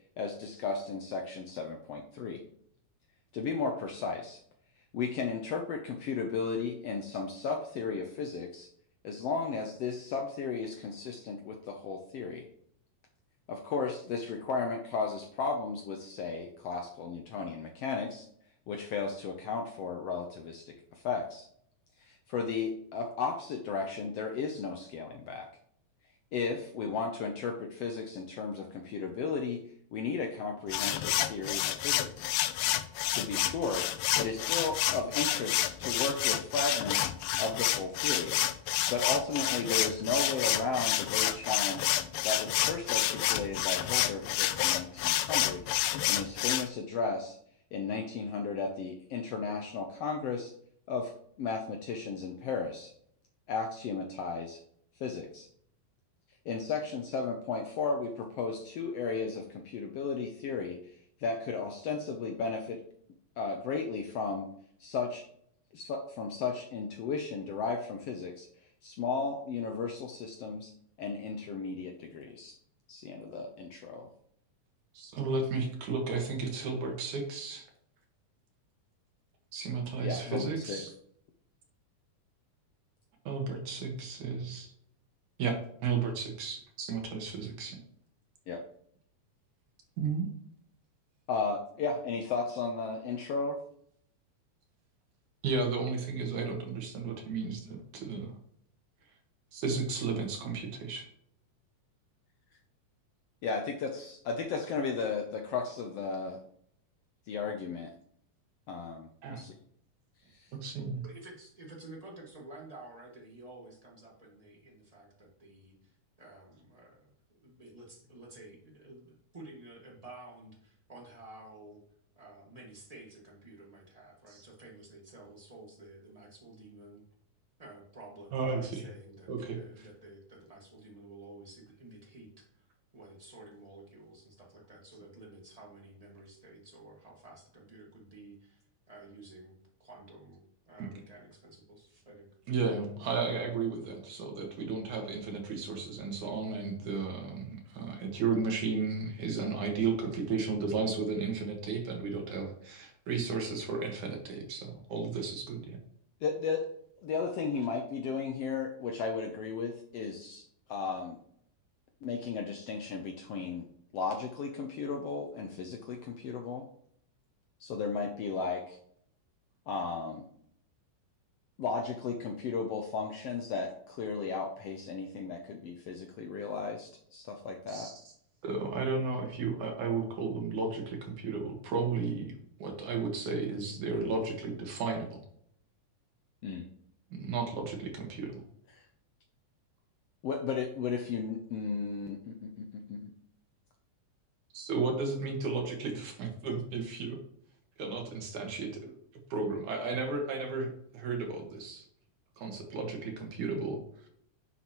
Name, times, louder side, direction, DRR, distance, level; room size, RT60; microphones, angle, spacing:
voice 1, 0.2-2.4 3.3-4.4 4.9-8.7 9.0-12.4 13.5-18.3 18.7-21.5 22.0-25.5 26.3-29.6 29.9-32.3 33.1-33.9 34.2-37.1 37.4-38.4 38.9-41.9 42.2-45.6 46.1-47.4 47.7-50.5 50.9-51.1 51.4-52.9 53.5-54.6 55.0-55.5 56.4-60.9 61.2-62.8 63.4-64.5 64.8-65.2 65.7-68.5 68.8-70.7 71.0-72.6 72.9-74.1 80.0-80.8 88.5-88.6 91.3-93.6 103.4-106.4 107.3-107.9 108.7-109.5 110.3-110.5 156.2-156.6 157.0-161.2 162.0-163.7 163.9-166.7 167.6-168.8 169.7-170.3 171.6-177.9 186.4-186.7 188.7-188.8 190.2-193.1, left 5 dB, 75° left, 4 dB, 1.5 m, -35 dB
sound 1, 30.7-46.6, left 14 dB, 90° left, 2.1 m, -29 dB
voice 2, 74.9-77.7 79.5-80.9 83.3-84.7 85.4-87.8 90.0-90.3 95.4-98.3 99.5-101.1 109.2-109.4 110.5-111.0 124.3-124.4 128.3-128.8 129.3-129.9 140.8-140.9 142.5-155.8 177.7-177.9 178.4-182.3 182.6-185.2 187.1-188.4 194.5-197.2 197.8-199.0 199.3-201.9 202.4-203.8, right 4 dB, 70° right, 2 dB, 3.0 m, -34 dB
voice 3, 111.0-115.7 116.2-121.8 122.1-127.0 127.6-132.5 132.9-138.6 138.9-139.5 139.8-142.3, right 2 dB, 20° right, -1 dB, 1.1 m, -51 dB
10.0 x 6.9 x 3.0 m, 0.67 s
omnidirectional pair, 3.6 m